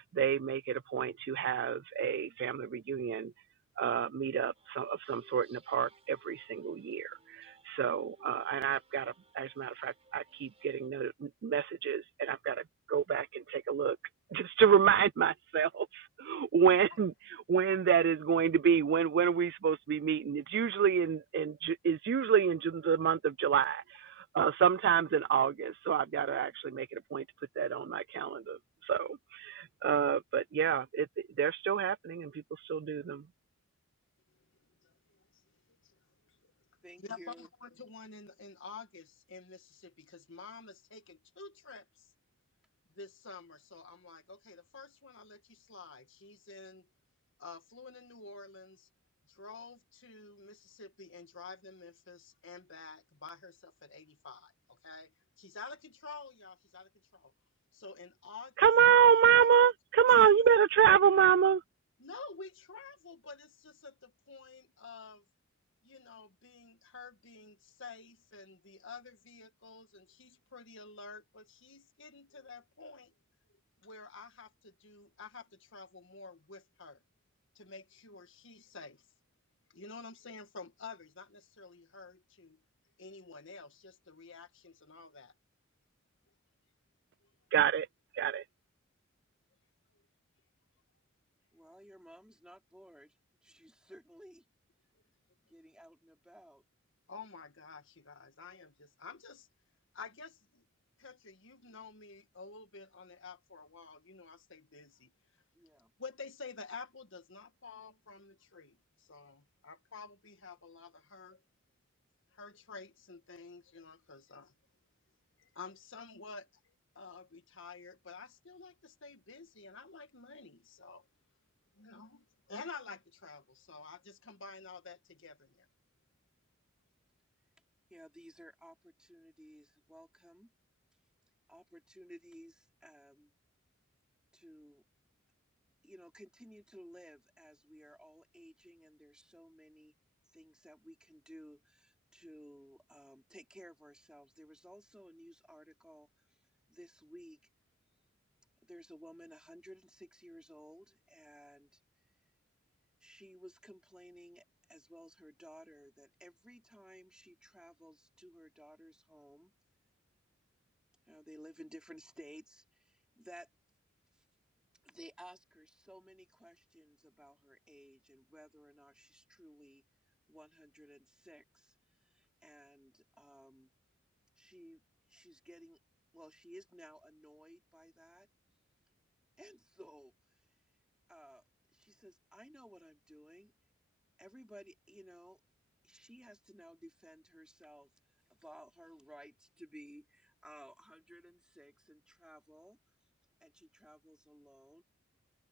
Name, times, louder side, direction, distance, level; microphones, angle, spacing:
voice 1, 0.0-3.3 3.8-14.0 14.3-17.1 17.5-27.3 27.6-33.2 58.6-61.6 87.5-87.9 88.1-88.4, right 8 dB, 50° right, 0.3 m, -28 dB
sound 1, 4.5-10.9, right 3 dB, 30° right, 7.7 m, -63 dB
voice 2, 34.8-35.4 35.7-36.5 37.0-42.1 42.9-46.9 47.4-48.9 49.3-57.3 57.7-58.7 60.1-60.2 62.0-65.2 65.8-73.1 73.8-77.0 77.5-79.0 79.7-82.6 83.0-85.3 87.2-87.3 97.1-99.5 99.9-100.6 101.0-105.1 106.0-111.4 112.3-114.5 115.4-121.1 121.7-125.7, left 4 dB, 65° left, 1.7 m, -50 dB
voice 3, 36.8-37.5 91.5-93.2 93.4-94.5 95.4-96.6 105.5-105.9 127.9-130.5 131.5-133.3 134.3-134.8 135.8-139.9 140.3-146.1 146.7-147.4 148.6-151.8 153.0-159.5 161.1-163.5 164.1-164.2 164.8-169.8 170.3-171.7 172.0-173.7 174.4-174.8 175.1-175.8 176.1-178.3 179.4-180.1 181.1-181.4 181.7-183.5 184.2-185.4 185.8-187.9 188.3-192.8 193.4-194.8, equal, 5° right, 4.2 m, -56 dB
head